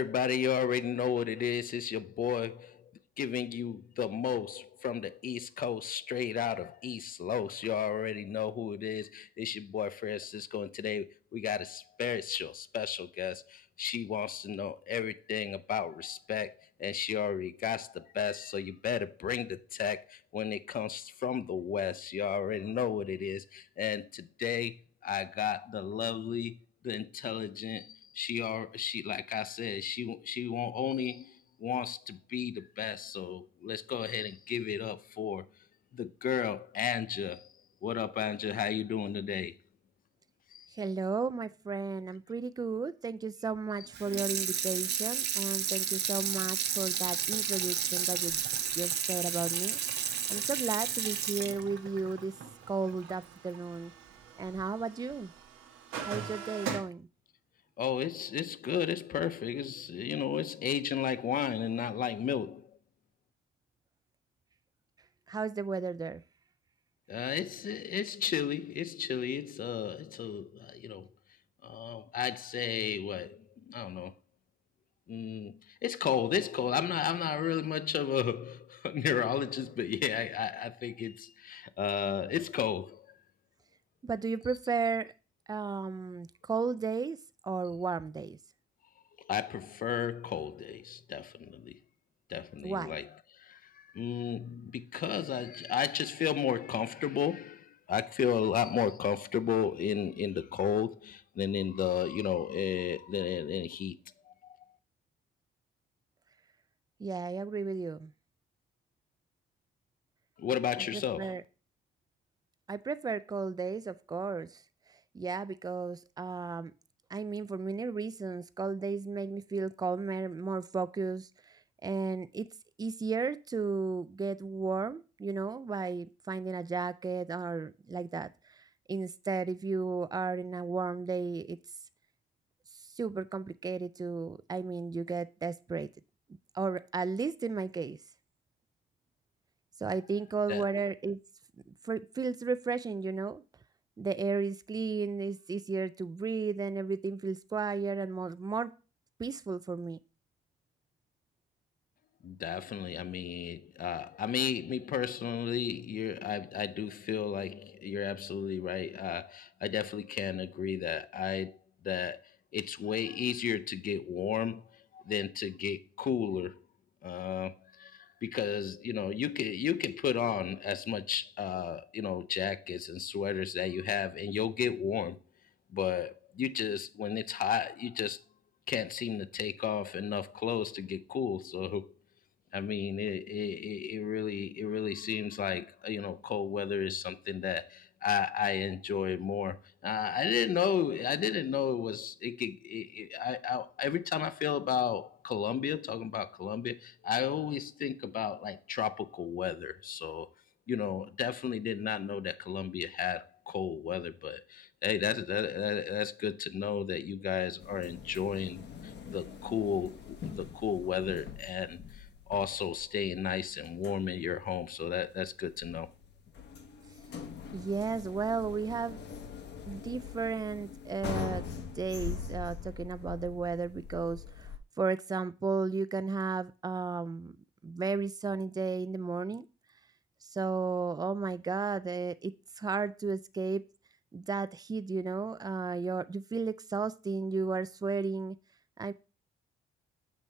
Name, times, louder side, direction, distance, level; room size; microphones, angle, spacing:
voice 1, 0.0-2.8 3.2-16.5 16.8-24.8 25.0-26.5 26.8-35.4 35.9-37.5 37.8-39.6 40.5-40.7 57.8-62.7 67.1-71.1 71.6-74.1 75.1-83.0 89.3-91.8 92.3-93.1 93.4-104.0 104.4-104.6 110.4-111.4 140.5-140.6 152.2-161.6 161.8-162.2 162.5-164.6 164.9-166.6 167.0-175.2 175.7-178.2 178.7-181.9 182.5-200.3 200.7-215.9, left 8 dB, 45° left, 0.5 m, -33 dB
voice 2, 40.7-48.4 48.7-52.3 52.7-53.9 54.4-55.3 56.1-57.1 65.3-66.2 84.0-85.1 85.5-87.2 87.4-88.4 92.6-93.0 107.0-108.1 110.9-111.4 112.7-114.6 115.1-116.7 117.1-121.3 121.8-122.5 122.8-128.3 128.9-131.6 133.0-135.9 136.5-138.0 139.8-141.2 141.7-143.4 144.0-148.7 149.2-150.0 217.5-219.0 219.7-224.5 224.8-227.4 227.6-229.5 230.3-233.6 234.1-238.4 238.8-238.9, right 4 dB, 20° right, 0.4 m, -34 dB
Water tap faucet / Sink (filling or washing), 43.9-53.1 53.5-53.6, right 8 dB, 60° right, 0.7 m, -32 dB
sound 1, 47.3-56.8, right 6 dB, 90° right, 0.9 m, -45 dB
sound 2, 207.6-224.6, left 6 dB, 60° left, 0.8 m, -43 dB
7.2 x 3.1 x 5.4 m
cardioid pair, 90°, 20 cm